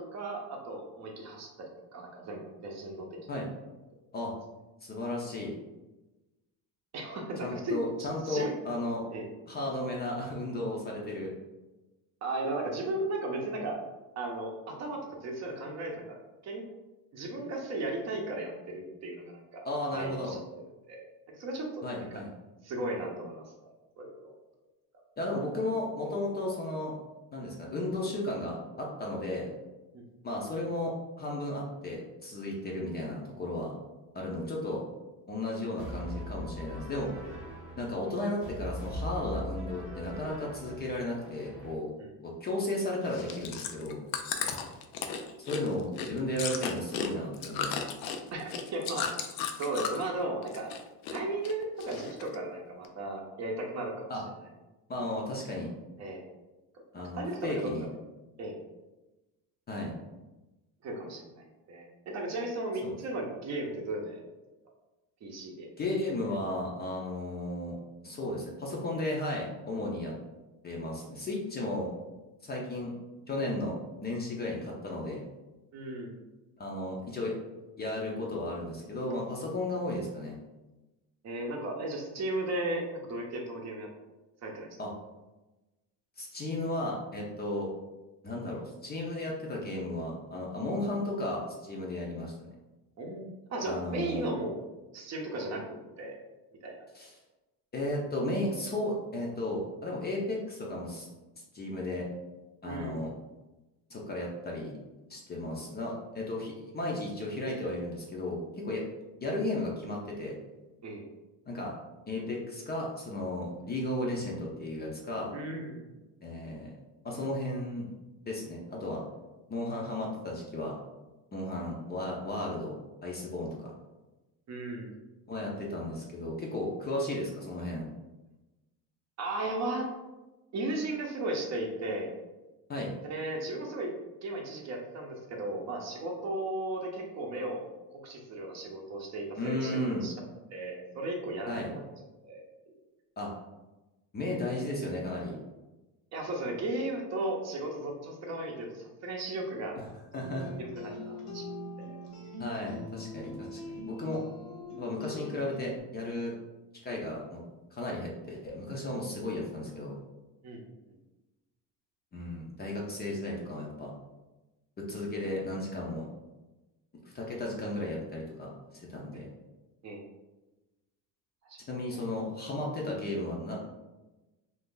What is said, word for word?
とか、あと思いっきり走ったりとか、なんか全部全身のできるはい。っていうのをやってあ、ますね。素晴らしい。ちゃんと、ちゃんと、あの、ええ。ハードめな運動をされてる。ああ、いや、なんか自分なんか別になんか、あの、頭とか全然そういうの考えずなんか、けん、自分がそれやりたいからやってるっていうのがなんかああ、なる前に来ちゃっほど。てるんで、なんかそれがちょっとなんか、はいはい。いすごいなと思いますね。そういうこととか。や、でも僕ももともとその、なんですか、運動習慣があったので、うん。まあ、それも半分あって続いてるみたいなところはあるので、ちょっと同じような感じかもしれないです。でも、なんか大人になってからそのハードな運動ってなかなか続けられなくて、こう、うん。こう強制されたらできるんですけど、そういうのをこう自分でやられてるのすごいなって思います。いや、まあ、そうです。まあでも、なんか、タイミングとか時期とかでなんかまたやりたくなるかもしれあ、ないですね。まあまあ確かに、ええ。あの、不タイミングとか定期に、どっかで、ええ、はい、来るかもしれないんで。え、なんかちなみにその3そうです。つのゲームってどういうのやるんですか？ ピーシー ゲームとか。ゲームは、あのーそうですね、パソコンで、はい、主にやってますね。スイッチも最近、去年の年始ぐらいに買ったので、うん。あの、一応やることはあるんですけど、まあ、パソコンが多いですかね。えー、なんか、え、じゃあ、スチームで、なんかどういう系統のゲームや、されてるんですか？あ、スチームは、えっと、なんだろう、スチームでやってたゲームは、あの、あモンハンとかスチームでやりましたね。おーあ、じゃあ、あメインはのもう、スチームとかじゃなくって、みたいな。えっと、メイン、そう、えっと、でも、エーペックスとかもス、スチームで、あうん。の、そこからやったりしてます。な、えっと、ひ毎日一応開いてはいるんですけど、結構や、やるゲームが決まってて、ええ。なんか、エーペックスか、その、リーグオブレジェンドっていうやつか、うん。えーまあ、その辺ですね。あとは、モンハンハマってた時期は、モンハンワ、ワールド、アイスボーンとかうん。はやってたんですけど、結構詳しいですか、その辺。ああ、いや、まあ、友人がすごいしていて、はい。で、自分もすごいゲームは一時期やってたんですけど、まあ仕事で結構目を酷使するような仕事をしていたうーせいで終了ん。しちゃって、それ以降やらはい。なくなっちゃって。あ、目大事ですよね、かなり。いや、そうですね。ゲームと仕事どっちもすがまみというと、さすがに視力がちょっと良くなくなってしまって。はい。確かに、確かに。僕も、まあ、昔に比べてやる機会がもうかなり減って、昔はもうすごいやってたんですけど、うん。うん、大学生時代とかはやっぱ、ぶっ続けで何時間も、に桁時間ぐらいやったりとかしてたんで、ええ、確かちなみにその、ハマってたゲームはな、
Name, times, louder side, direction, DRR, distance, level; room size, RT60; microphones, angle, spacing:
voice 1, 0.0-3.4 6.9-8.5 9.1-9.2 12.2-13.8 14.2-16.2 16.4-16.7 17.1-19.7 19.9-20.4 20.8-21.0 21.3-22.2 22.6-24.4 29.9-30.0 42.0-42.1 44.4-44.6 48.3-49.3 49.6-50.7 51.1-54.2 56.0-56.2 57.0-57.7 58.4-58.6 60.8-64.2 65.2-65.7 75.7-76.2 81.2-83.9 84.4-84.7 93.0-94.6 94.9-96.2 96.6-96.8 102.6-103.0 110.8-111.0 115.3-115.8 124.5-124.9 129.2-129.9 130.5-132.1 133.0-133.9 134.2-137.7 138.0-140.1 140.5-141.8 142.2-142.4 146.1-149.8 150.3-151.5 151.8-152.0 160.4-160.6 169.1-169.2 169.8-170.0 171.5-171.6 171.9-172.1, right 2 dB, 40° right, 1 dB, 0.7 m, -36 dB
voice 2, 4.8-5.5 7.4-9.0 9.5-11.3 19.6-20.4 21.8-22.3 25.2-27.0 27.3-29.5 30.2-33.7 34.1-34.8 35.3-37.1 37.8-41.9 42.2-44.0 45.4-47.8 54.1-54.2 54.9-55.7 56.9-57.9 59.7-59.9 62.8-62.9 65.8-67.8 68.0-70.1 70.6-71.9 72.4-72.9 73.3-73.8 74.0-75.2 76.6-77.3 77.8-80.4 84.8-84.9 86.2-87.7 88.2-92.5 93.6-94.3 96.9-97.2 97.7-101.1 101.5-102.1 102.6-103.1 103.9-104.7 105.1-108.8 109.2-110.4 111.5-111.7 112.1-115.3 116.2-116.7 117.0-117.9 118.3-119.0 119.5-120.8 121.3-122.7 123.0-123.7 125.3-127.9 132.7-132.9 139.4-140.0 141.5-141.7 143.2-143.3 144.1-145.4 150.1-150.6 152.4-154.2 154.8-156.4 156.8-157.4 157.7-159.9 162.1-163.9 164.8-166.1 167.0-169.3 171.7-173.7, left 1 dB, 25° left, -2 dB, 0.5 m, -34 dB
sound 1, 35.8-41.7, equal, 5° right, 0.8 m, -41 dB
Chewing mastication, 43.1-50.1 50.4-51.2 51.4-52.4 52.8-52.9, left 7 dB, 85° left, 0.5 m, -35 dB
sound 2, 150.2-155.8, left 2 dB, 60° left, 0.8 m, -42 dB
2.6 x 2.4 x 3.7 m, 1.1 s
cardioid pair, 125°, 41 cm